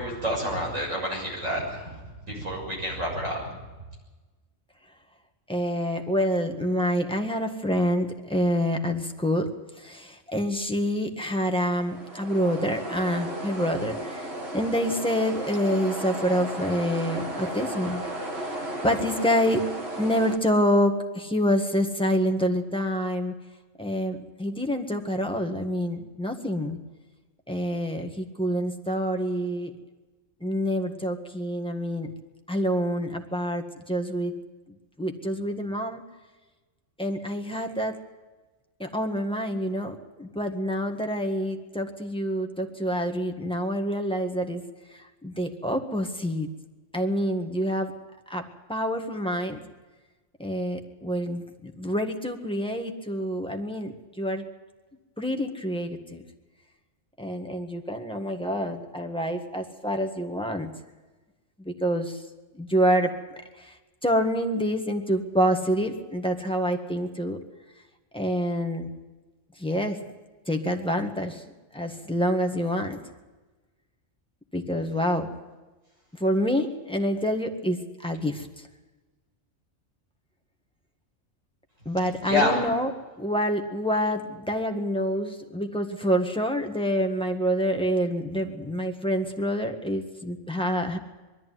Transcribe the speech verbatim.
your thoughts around it? I want to hear that before we can wrap it up. Uh, well, my I had a friend uh, at school, and she had um, a brother, uh, a brother, and they said uh, he suffered of uh, autism. But this guy never talked. He was uh, silent all the time. Uh, he didn't talk at all. I mean, nothing. Uh, he couldn't study, never talking. I mean, alone, apart, just with, with just with the mom. And I had that on my mind, you know. But now that I talk to you, talk to Adri, now I realize that it's the opposite. I mean, you have a powerful mind, uh, when ready to create. To I mean, you are pretty creative, and and you can, oh my God, arrive as far as you want, because you are turning this into positive. That's how I think too. And yes, take advantage as long as you want, because wow, for me, and I tell you, it's a gift. But I don't Yeah. know what what diagnose, because for sure the my brother, uh, the my friend's brother is ha,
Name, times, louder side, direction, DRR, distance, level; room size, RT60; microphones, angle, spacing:
voice 1, 0.0-2.0 2.3-3.6 82.2-82.6, left 1 dB, 80° right, -3 dB, 7.4 m, -28 dB
voice 2, 5.5-9.5 9.8-18.0 18.4-18.5 18.8-19.6 20.0-23.3 23.8-26.8 27.5-29.7 30.4-32.1 32.5-34.3 35.0-36.0 37.0-38.0 38.8-44.6 45.2-46.5 46.9-47.9 48.3-48.4 48.7-49.6 50.4-54.4 55.2-56.2 57.2-60.7 61.6-62.2 62.6-63.1 63.6-63.7 64.0-67.4 68.1-68.9 69.6-70.0 70.5-71.4 71.7-73.0 74.5-75.3 76.2-78.5 81.8-82.9 83.2-91.0, equal, 5° left, 3 dB, 1.6 m, -27 dB
sound 1, 11.7-20.4, right 1 dB, 55° right, 2.2 m, -34 dB
22.0 x 13.5 x 9.4 m, 1.2 s
omnidirectional pair, 1.3 m